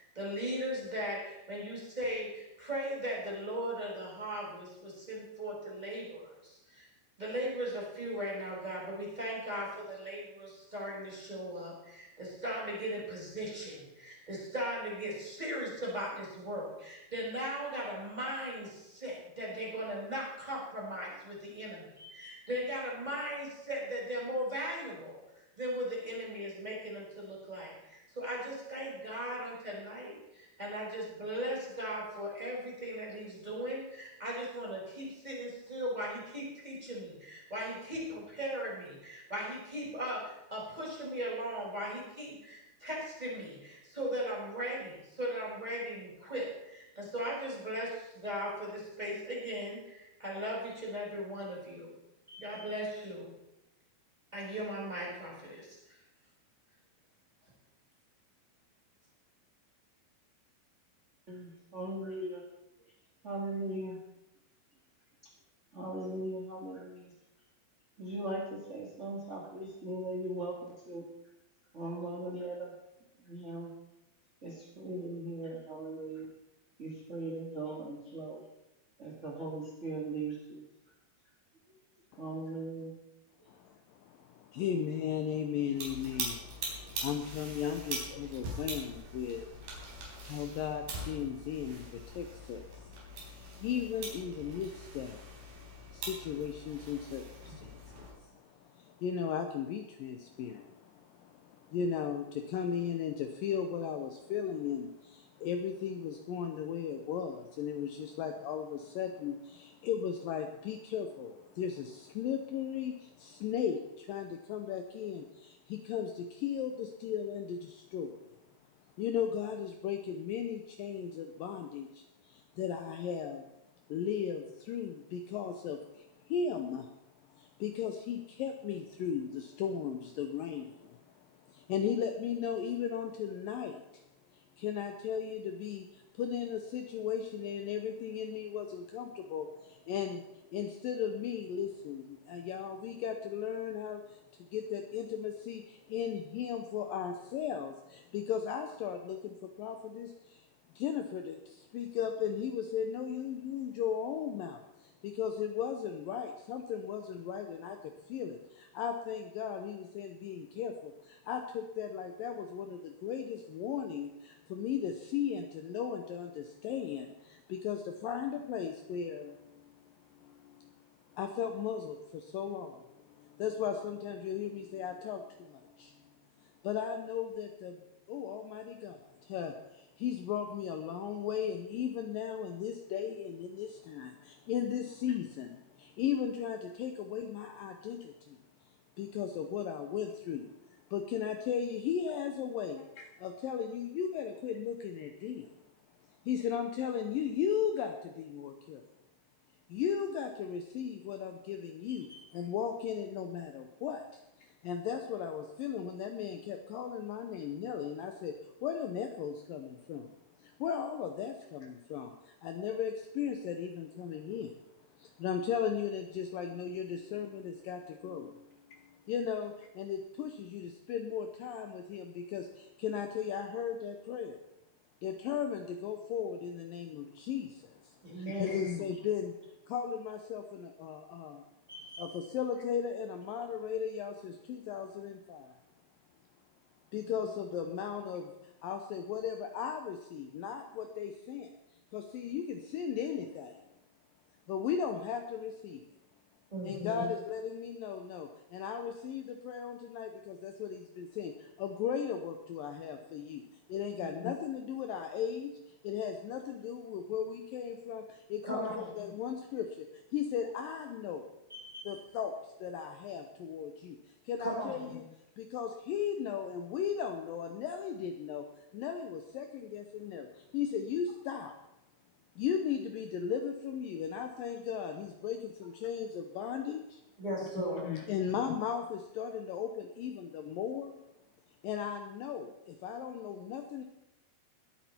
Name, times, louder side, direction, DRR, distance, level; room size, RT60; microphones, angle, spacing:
voice 1, 0.0-6.9 7.2-51.9 52.3-53.3 54.3-56.0 201.9-202.2 228.0-228.6 231.7-232.2 246.5-247.1 254.0-254.1 258.4-258.9 261.5-262.0 264.4-264.9 277.2-277.9, equal, 10° right, -5 dB, 5.3 m, -38 dB
voice 2, 61.3-62.4 63.2-64.0 65.7-67.1 68.0-71.0 71.7-72.7 73.2-73.7 74.4-76.3 76.8-78.4 79.0-80.7 82.2-82.9, right 2 dB, 25° right, -3 dB, 1.6 m, -39 dB
voice 3, 83.5-118.2 119.0-123.5 123.9-126.9 127.3-134.0 134.3-140.2 140.5-150.5 150.8-176.0 176.4-188.4 189.0-195.5 196.3-198.8 199.7-210.1 210.4-214.6 214.9-224.4 225.0-229.3 229.7-231.4 232.0-235.5 236.9-241.5 241.9-243.6 244.5-245.8 246.6-253.4 253.7-261.3 261.9-265.1 265.4-271.5 272.4-277.0 277.8-281.0 281.6-283.8, left 8 dB, 75° left, 6 dB, 2.3 m, -37 dB
sound 1, 85.7-98.1, right 2 dB, 75° right, 5.4 m, -43 dB
21.0 x 8.8 x 4.4 m, 0.90 s
omnidirectional pair, 4.6 m